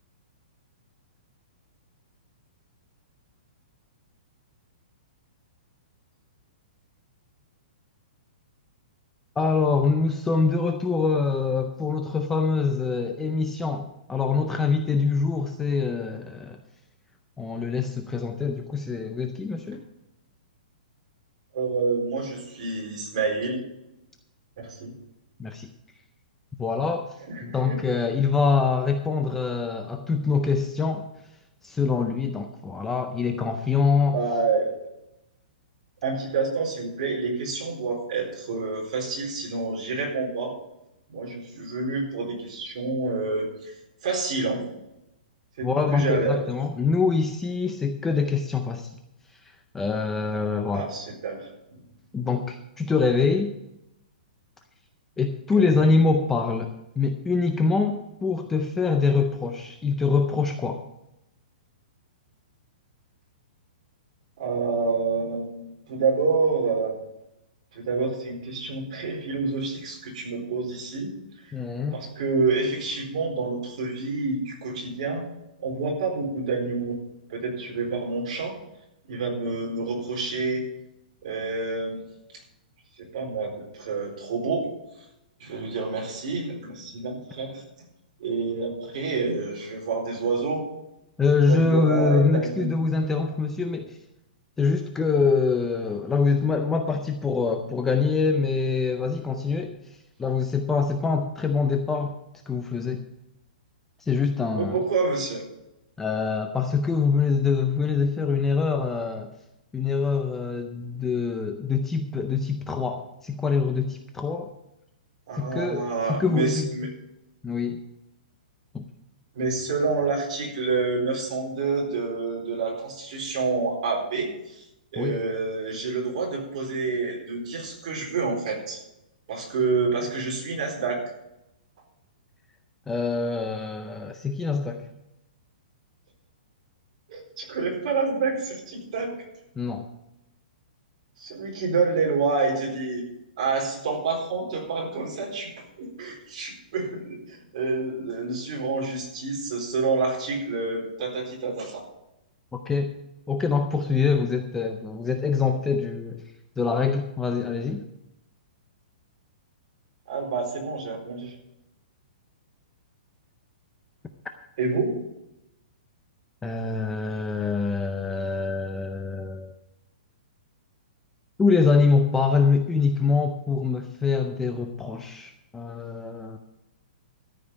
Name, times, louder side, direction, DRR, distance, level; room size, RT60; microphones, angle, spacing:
voice 1, 9.4-16.6 17.4-19.8 25.4-25.7 26.6-27.1 27.4-31.0 31.6-34.2 45.6-48.9 49.4-50.9 52.1-53.5 55.2-60.8 71.5-72.0 91.2-94.0 94.6-99.8 100.2-102.1 102.5-103.0 104.0-104.8 106.0-109.3 109.7-114.5 115.3-116.7 117.4-117.8 118.7-118.9 125.0-125.2 132.9-134.9 139.6-139.8 152.5-152.9 153.3-156.2 156.6-157.8 166.4-169.5 171.4-176.4, left 4 dB, 5° left, 5 dB, 0.5 m, -24 dB
voice 2, 21.5-23.6 24.6-24.9 27.3-27.8 34.1-34.7 36.0-40.5 41.1-43.7 44.0-44.6 45.6-46.4 50.7-51.8 55.6-55.9 64.4-67.0 67.7-71.1 71.9-75.2 75.6-77.0 77.3-78.6 79.1-80.6 81.2-82.0 83.1-84.7 85.4-87.6 88.2-90.6 91.5-92.8 104.6-105.4 115.3-116.9 119.3-124.3 124.6-124.7 124.9-128.8 129.3-131.0 137.1-139.1 141.2-143.0 143.4-145.5 145.8-151.8 160.1-161.3 164.6-165.0, right 4 dB, 45° right, -1 dB, 4.1 m, -28 dB
13.5 x 5.5 x 8.6 m, 0.87 s
hypercardioid pair, 175°, 5 cm